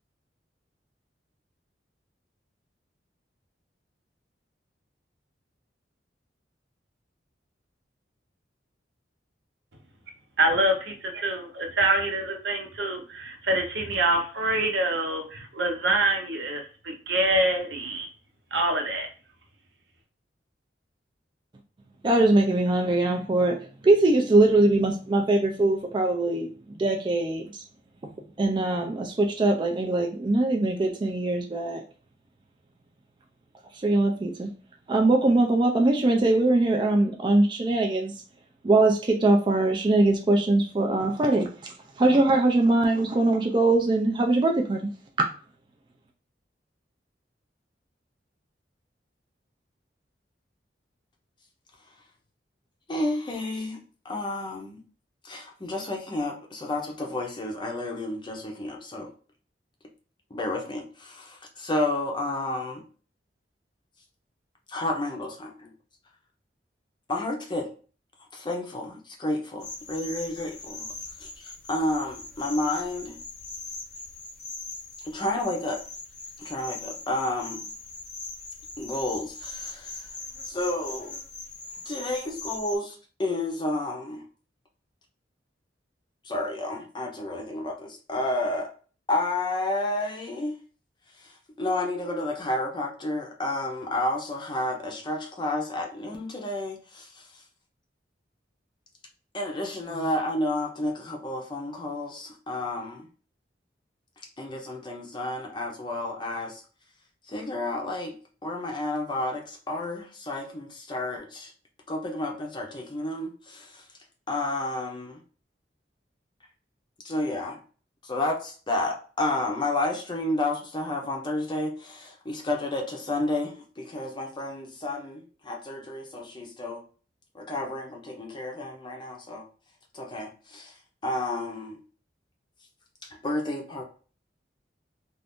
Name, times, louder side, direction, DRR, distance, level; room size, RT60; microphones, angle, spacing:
voice 1, 10.4-18.1 18.5-19.1, right 1 dB, 80° right, 3 dB, 0.8 m, -25 dB
voice 2, 22.0-26.5 26.8-27.5 28.0-31.8 33.8-34.5 34.9-38.1 38.6-41.7 42.0-44.9 45.2-45.3, right 2 dB, 25° right, 1 dB, 0.4 m, -22 dB
voice 3, 52.9-53.8 54.0-54.8 55.2-59.1 60.3-62.8 64.7-65.7 67.1-67.7 68.3-70.9 71.2-73.2 75.0-75.8 76.4-77.6 78.8-79.9 80.4-81.1 81.9-84.2 86.3-88.7 89.1-90.6 91.6-97.1 99.3-103.1 104.4-106.6 107.3-108.1 108.4-111.5 111.9-113.8 114.3-115.2 117.0-117.6 118.0-126.8 127.3-129.4 129.9-130.7 131.0-131.8 133.2-133.8, left 2 dB, 25° left, 1 dB, 0.6 m, -31 dB
sound 1, 69.6-82.8, left 3 dB, 75° left, 0.8 m, -40 dB
2.5 x 2.5 x 3.5 m, 0.39 s
head